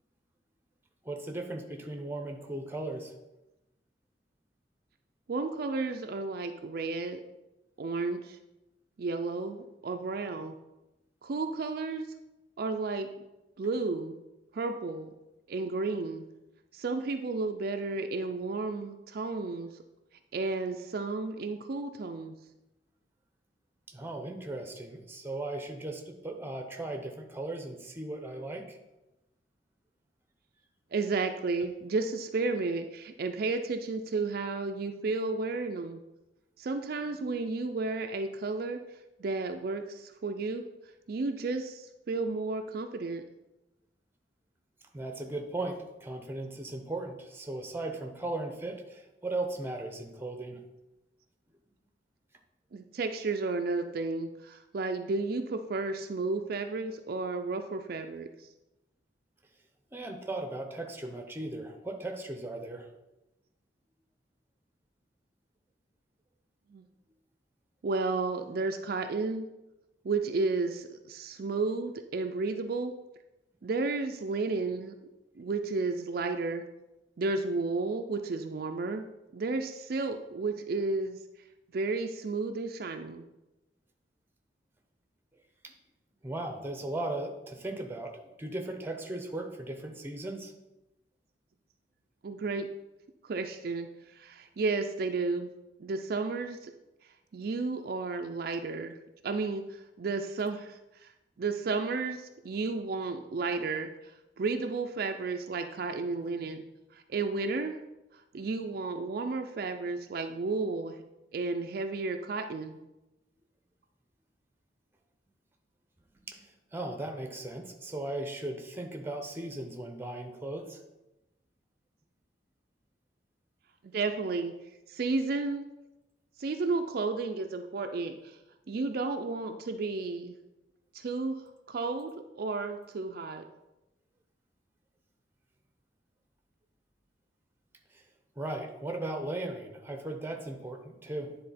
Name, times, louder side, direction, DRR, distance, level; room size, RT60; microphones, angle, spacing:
voice 1, 1.0-3.1 23.9-28.8 44.9-50.6 59.9-62.9 85.6-85.7 86.2-90.5 116.2-120.8 138.4-141.4, right 2 dB, 15° right, 4 dB, 0.7 m, -37 dB
voice 2, 5.3-7.2 7.8-8.4 9.0-10.5 11.2-12.1 12.6-13.1 13.6-14.2 14.5-15.1 15.5-16.2 16.7-19.7 20.3-22.4 30.9-36.0 36.6-38.8 39.2-40.6 41.1-43.2 52.7-58.5 66.7-66.8 67.8-69.4 70.0-72.9 73.6-74.9 75.4-76.6 77.2-79.0 79.3-81.2 81.7-83.2 92.2-92.7 93.2-95.5 95.8-96.7 97.3-99.0 99.2-99.6 100.0-101.1 101.4-103.9 104.4-106.6 106.9-107.8 108.1-111.0 111.3-112.8 123.8-124.5 124.9-125.6 126.4-128.4 128.7-130.3 130.9-133.4, right 3 dB, 55° right, 6 dB, 0.4 m, -32 dB
9.7 x 3.7 x 4.2 m, 0.97 s
head